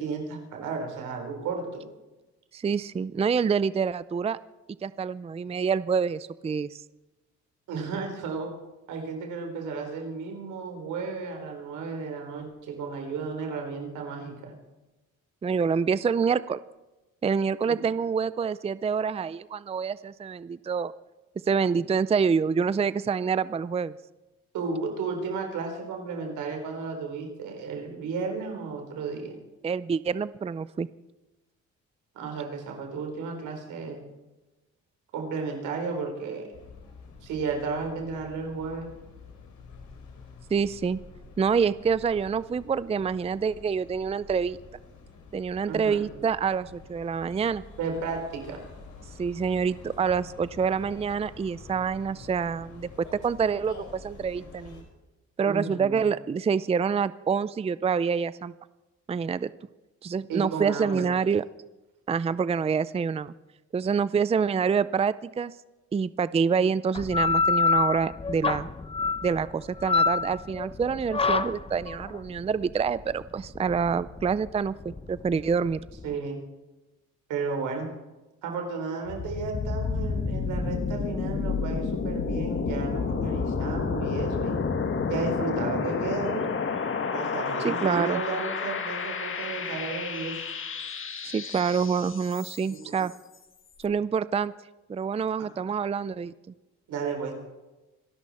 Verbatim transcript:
quinientas palabras, o sea, algo corto. Sí, sí. No, y el de literatura, y que hasta las nueve y media el jueves, ¿eso qué es? Eso, hay gente que lo empezará a hacer el mismo jueves a las nueve de la noche con ayuda de una herramienta mágica. No, yo lo empiezo el miércoles. El miércoles tengo un hueco de siete horas ahí cuando voy a hacer ese bendito, ese bendito ensayo. Yo, yo no sabía que esa vaina era para el jueves. ¿Tu, tu última clase complementaria cuándo la tuviste? ¿El viernes o otro día? El viernes, pero no fui. Ah, o sea, que esa fue tu última clase complementaria porque si ya estabas que entrenarlo el jueves. Sí, sí. No, y es que, o sea, yo no fui porque imagínate que yo tenía una entrevista. Tenía una entrevista a las ocho de la mañana. De práctica. Sí, señorito, a las ocho de la mañana y esa vaina, o sea, después te contaré lo que fue esa entrevista, niño. Pero uh-huh. resulta que la, se hicieron las once y yo todavía ya zampa. Imagínate tú. Entonces no fui al seminario, ajá, porque no había desayunado. Entonces no fui al seminario de prácticas y para qué iba ahí entonces si nada más tenía una hora de la, de la cosa esta en la tarde. Al final fui a la universidad porque tenía una reunión de arbitraje, pero pues a la clase esta no fui, preferí dormir. Sí, pero bueno. Afortunadamente ya estamos en, en la recta final, nos va a ir súper bien, ya nos organizamos y eso, y ya disfrutar lo que queda. Sí, claro. Sí, claro, Juanjo, no, sí, o sea, eso es lo importante. Pero bueno, Juanjo, estamos hablando, ¿viste? Dale, pues.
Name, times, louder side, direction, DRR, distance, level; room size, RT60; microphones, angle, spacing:
voice 1, 0.0-1.8 7.7-8.5 8.9-14.5 17.7-17.8 24.5-29.4 32.1-34.0 35.1-36.5 37.2-38.9 45.7-46.1 47.8-48.6 55.4-56.1 60.3-61.1 76.0-76.4 77.3-77.9 78.4-84.6 85.1-86.5 87.1-90.5 92.7-92.9 95.4-95.5 96.9-97.4, right 4 dB, 90° right, 3 dB, 4.3 m, -33 dB
voice 2, 2.5-4.4 4.8-6.8 15.4-16.6 17.2-20.9 21.4-23.9 29.6-30.9 40.5-41.0 41.4-44.6 45.3-47.6 49.2-54.8 55.4-58.5 59.1-59.5 60.0-61.4 62.1-63.3 63.7-65.5 65.9-68.7 69.2-75.8 87.6-88.2 91.2-93.1 93.8-94.5 94.9-96.3, right 6 dB, 20° right, 17 dB, 0.4 m, -27 dB
sound 1, 36.5-54.8, left 4 dB, 75° left, 4.5 m, -48 dB
sound 2, 66.9-76.1, left 4 dB, 20° left, 0.8 m, -27 dB
sound 3, 79.1-92.9, left 5 dB, 40° left, 1.7 m, -30 dB
25.5 x 12.5 x 4.3 m, 1.1 s
cardioid pair, 90°, 30 cm